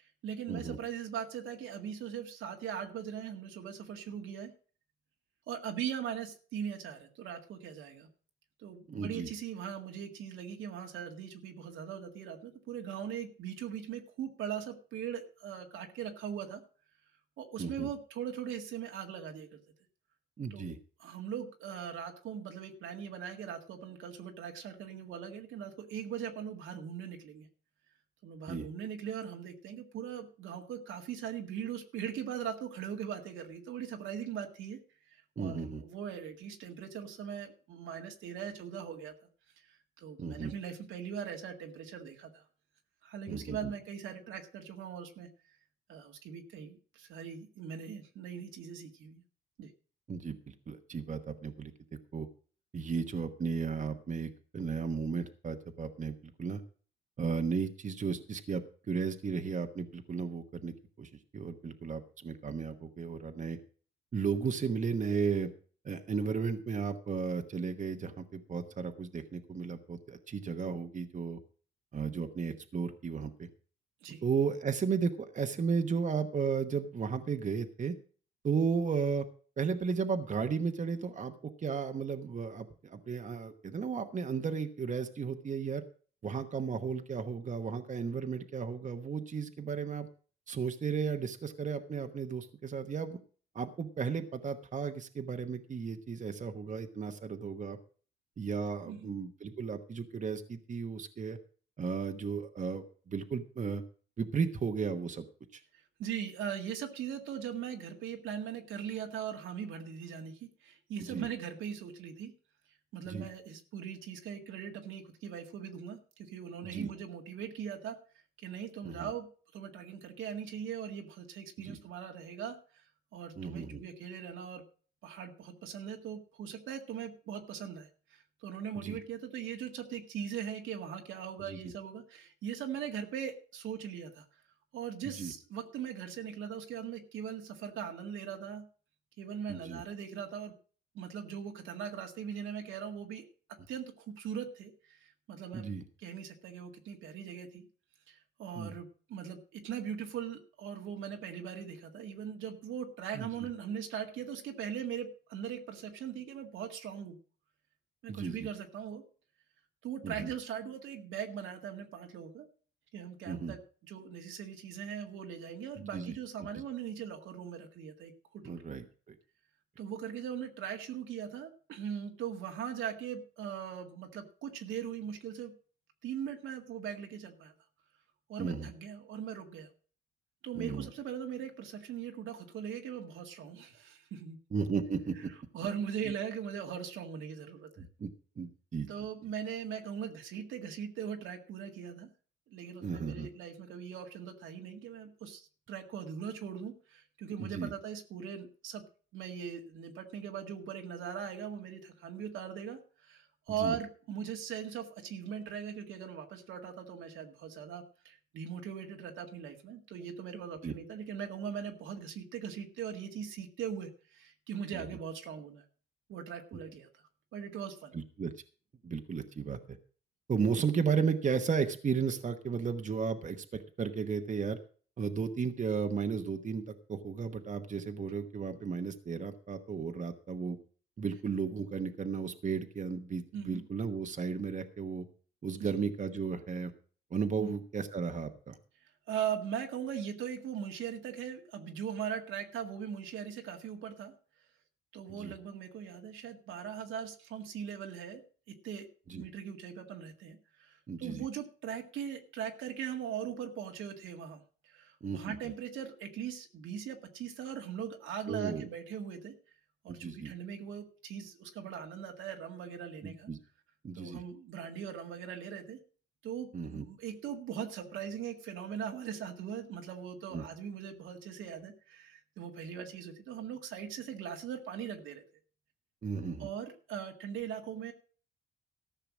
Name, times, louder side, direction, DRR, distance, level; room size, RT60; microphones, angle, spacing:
voice 1, 0.0-4.5 5.5-8.1 8.6-16.6 17.4-19.6 20.5-20.7 21.0-27.5 28.2-34.8 35.1-39.1 39.7-42.4 43.0-45.3 45.9-49.2 49.6-49.7 74.0-74.2 98.9-99.1 105.7-112.3 112.9-118.0 118.4-119.3 119.5-122.8 123.1-124.6 125.0-134.3 134.7-138.6 139.2-140.5 140.9-143.3 143.7-145.7 146.0-147.6 148.1-157.2 158.0-159.0 159.8-162.5 162.9-168.6 169.8-175.5 176.0-177.5 178.3-179.7 180.4-184.4 185.5-187.7 188.9-192.1 192.5-198.8 199.1-215.6 216.1-216.9 217.3-217.9 233.3-233.6 235.6-235.8 237.4-237.6 239.1-244.1 244.9-248.2 248.5-259.3 259.8-263.3 263.9-265.8 266.2-275.2 276.4-277.9, right 8 dB, 85° right, 4 dB, 1.9 m, -40 dB
voice 2, 8.9-9.3 17.6-17.9 20.4-20.8 28.5-28.7 35.4-35.8 40.2-40.5 43.3-43.7 50.1-50.4 50.7-51.7 52.1-52.3 52.7-56.6 57.2-63.6 64.1-65.5 65.8-71.4 71.9-73.5 74.1-77.9 78.4-79.3 79.6-85.8 86.2-90.1 90.5-93.2 93.5-97.8 98.4-101.4 101.8-103.8 104.2-105.2 105.5-105.6 111.1-111.3 113.1-113.3 116.6-116.9 118.8-119.1 121.6-121.8 123.4-123.8 128.8-129.0 131.5-131.6 135.0-135.3 139.5-139.8 145.5-145.8 148.5-148.7 153.1-153.5 158.1-158.5 160.0-160.3 163.3-163.6 165.9-166.1 166.4-166.5 168.4-169.2 178.4-178.7 180.5-180.9 184.5-185.3 186.0-186.1 187.8-188.1 188.4-188.9 192.8-193.3 197.4-197.7 203.6-203.8 210.6-210.7 214.7-214.9 217.9-218.3 218.8-219.8 220.3-224.6 225.0-230.6 231.0-235.1 235.4-236.7 237.1-238.6 245.1-245.3 249.1-249.2 250.9-251.2 255.0-255.4 258.3-258.7 259.9-260.3 263.0-263.4 263.8-264.2 266.5-266.8 270.3-270.4 276.0-276.5, right 6 dB, 40° right, 7 dB, 1.2 m, -34 dB
14.0 x 5.9 x 7.3 m, 0.41 s
cardioid pair, 90°, 20 cm